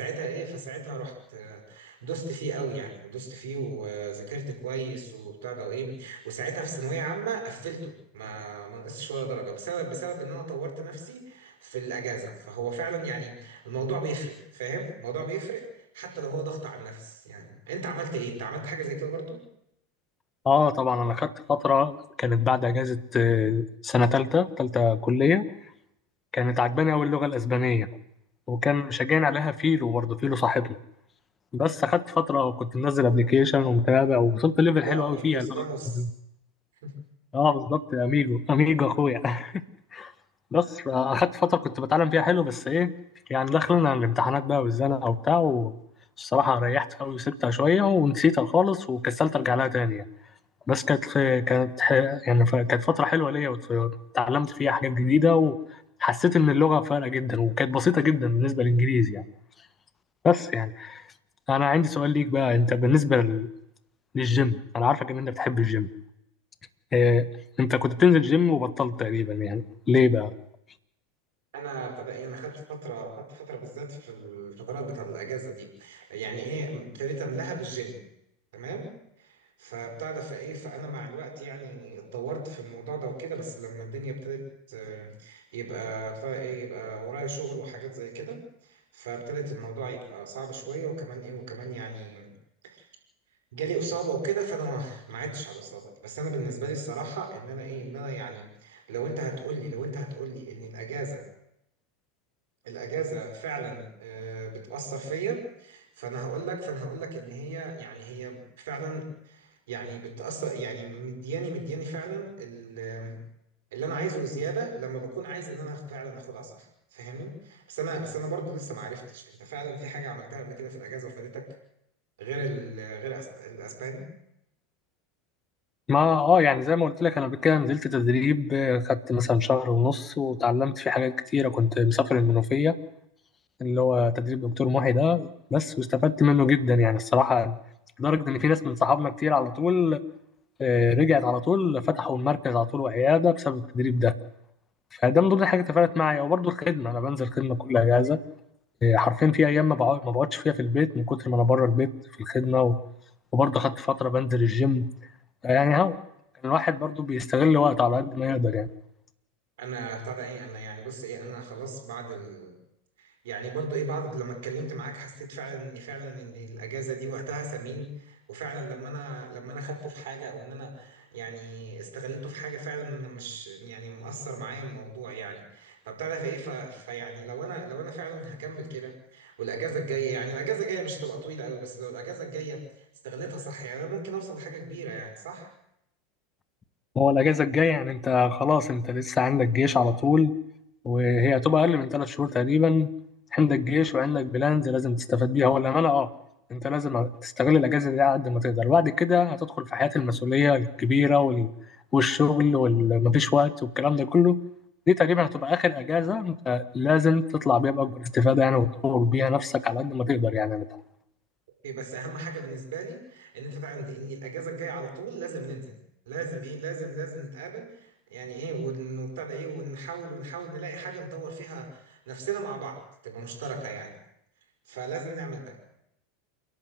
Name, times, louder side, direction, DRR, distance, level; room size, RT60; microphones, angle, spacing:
voice 1, 0.0-15.7 15.9-19.4 34.8-36.1 36.8-36.9 71.5-78.0 78.5-92.3 92.6-92.9 93.5-101.2 102.6-113.2 113.7-121.5 122.2-124.1 159.6-162.5 163.0-185.5 211.6-215.8 216.1-224.0 224.7-225.6, right 4 dB, 70° right, 4 dB, 5.6 m, -35 dB
voice 2, 20.4-25.4 26.3-27.9 28.5-30.8 31.5-35.6 35.9-36.1 37.3-39.6 39.9-40.1 40.5-42.9 43.3-45.7 46.2-50.0 50.7-59.2 60.2-61.0 61.5-63.5 64.1-65.9 66.9-67.3 67.6-70.3 125.9-132.8 133.6-137.6 138.0-140.0 140.6-144.1 145.0-148.2 148.8-151.9 152.2-152.8 153.3-154.9 155.4-156.0 156.4-158.7 186.9-190.4 190.8-192.9 193.3-196.1 196.5-201.5 201.9-204.4 204.9-210.8, left 5 dB, 25° left, 14 dB, 1.5 m, -23 dB
29.0 x 11.5 x 8.1 m, 0.79 s
hypercardioid pair, 90°, 0 cm